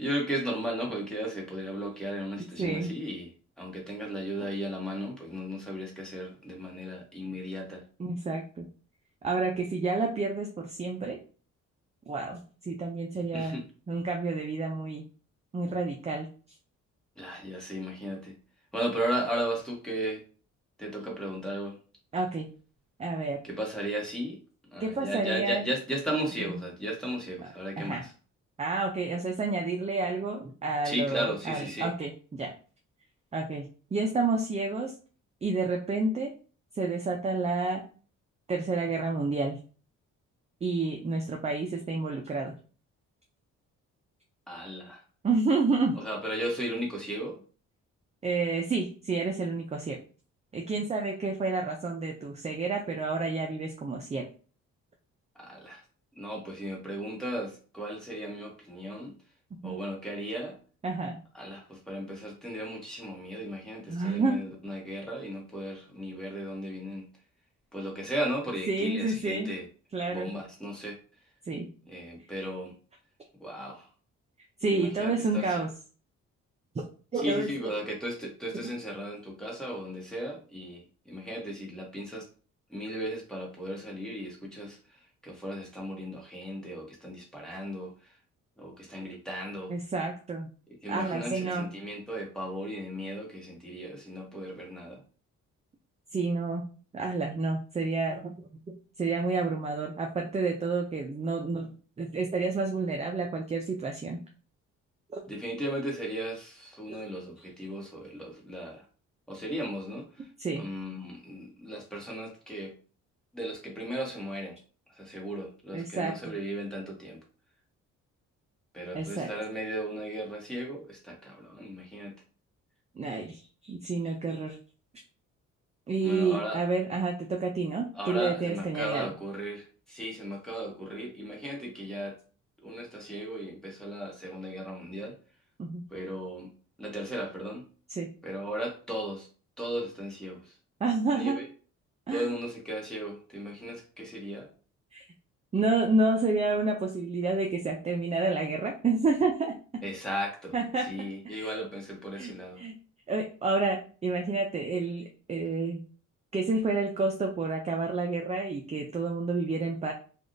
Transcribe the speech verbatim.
Yo creo que es normal, ¿no? Cualquiera se podría bloquear en una situación así Sí. y aunque tengas la ayuda ahí a la mano, pues no no sabrías qué hacer de manera inmediata. Exacto. Ahora que si ya la pierdes por siempre, guau, sí, también sería un cambio de vida muy muy radical. Ya, ya sé, imagínate. Bueno, pero ahora ahora vas tú, que te toca preguntar algo. Okey, a ver. ¿Qué pasaría si? A ¿Qué ver, ya ya ya pasaría? ya ya estamos ciegos, ya estamos ciegos, ahora, ¿qué más? Ajá. Ah, okey, o sea, es añadirle algo a Sí, claro, lo sí, sí, al sí. okey, ya. Okey, ya estamos ciegos y de repente se desata la tercera guerra mundial y nuestro país está involucrado. ¡Hala! O sea, ¿pero yo soy el único ciego? Eh, sí, sí, eres el único ciego. Eh, quién sabe qué fue la razón de tu ceguera, pero ahora ya vives como ciego. ¡Hala! No, pues si me preguntas cuál sería mi opinión, o Ujú. bueno, ¿qué haría? Ajá. ¡Hala! Pues para empezar tendría muchísimo miedo. Imagínate estar en medio de una guerra y no poder ni ver de dónde vienen, pues lo que sea, ¿no? Sí, sí, Proyectiles, sí, gente, claro. bombas, no sé. Sí. Eh, pero, guau. Sí, y todo Imagínate, es un estás caos. Sí, sí, sí, verdad que tú esté tú estés encerrado en tu casa o donde sea, y imagínate si la piensas mil veces para poder salir y escuchas que afuera se está muriendo gente, o que están disparando, o que están gritando. Exacto. ¿Te Ala, imaginas sí, el no. sentimiento de pavor y de miedo que sentirías y no poder ver nada? Sí, no, ala, no, sería sería muy abrumador. Aparte de todo que no no e estarías más vulnerable a cualquier situación. Definitivamente serías uno de los objetivos o de los la o seríamos, ¿no? Sí. Mm, las personas que de los que primero se mueren, o sea, seguro, los que no Exacto. sobreviven tanto tiempo. Pero tú estar Exacto. en medio de una guerra ciego, está cabrón, imagínate. Ay, sí, no, qué horror. Bueno, Y a ahora ver, ajá, te toca a ti, ¿no? Tú le ahora se me tienes que añadir acaba de algo. ocurrir sí, se me acaba de ocurrir. Imagínate que ya uno está ciego y empezó la Segunda Guerra Mundial, Ujú. pero la tercera, perdón, Sí. pero ahora todos, todos están ciegos. Nieve, todo el mundo se queda ciego, ¿te imaginas qué sería? ¿No no sería una posibilidad de que se terminara la guerra? Exacto, sí, yo igual lo pensé por ese lado. Eh, ahora, imagínate el, eh, que ese fuera el costo por acabar la guerra y que todo el mundo viviera en paz.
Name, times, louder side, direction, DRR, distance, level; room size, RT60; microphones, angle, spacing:
voice 1, 0.0-3.3 3.6-7.8 13.3-13.6 17.2-18.4 18.7-20.2 20.8-21.8 23.4-24.4 24.7-28.1 30.8-31.9 44.5-45.0 45.9-47.4 55.3-55.8 56.2-59.1 59.6-60.6 61.3-67.1 67.7-69.7 70.1-70.9 71.9-72.7 73.4-73.9 74.7-75.7 77.1-82.3 82.7-88.2 88.6-89.7 90.8-95.0 105.3-108.8 109.3-110.3 110.6-112.7 113.3-114.6 114.9-117.2 118.7-122.1 126.0-126.6 127.9-132.2 132.6-135.1 135.9-136.5 136.8-137.6 138.2-139.3 139.6-140.5 141.1-141.5 142.1-144.5 149.8-152.6, equal, ahead, -1 dB, 1.2 m, -36 dB
voice 2, 2.4-2.9 8.0-8.6 9.2-11.2 12.1-13.6 13.9-15.1 15.5-16.3 22.1-22.5 23.0-23.4 24.8-25.7 27.8-28.0 28.6-32.5 33.3-34.9 35.4-36.3 36.8-37.8 38.5-39.6 40.6-42.5 45.2-46.0 48.2-50.0 50.5-54.3 59.6-59.8 60.8-61.2 63.9-64.4 68.7-69.5 69.9-70.3 71.5-71.7 74.6-75.7 76.8-76.9 77.1-77.5 89.7-90.5 90.9-91.7 96.1-96.6 96.9-98.3 99.0-101.7 102.0-104.2 105.1-105.2 110.4-110.6 115.7-116.1 118.9-119.3 123.0-124.6 125.9-129.1 135.6-135.8 137.9-138.1 140.8-141.4 142.1-142.3 144.9-145.1 145.5-149.8 150.5-150.9 151.2-151.5 152.2-152.7 153.1-155.8 156.3-159.9, right 3 dB, 20° right, 2 dB, 0.4 m, -29 dB
3.4 x 2.4 x 2.6 m, 0.39 s
cardioid pair, 90°, 30 cm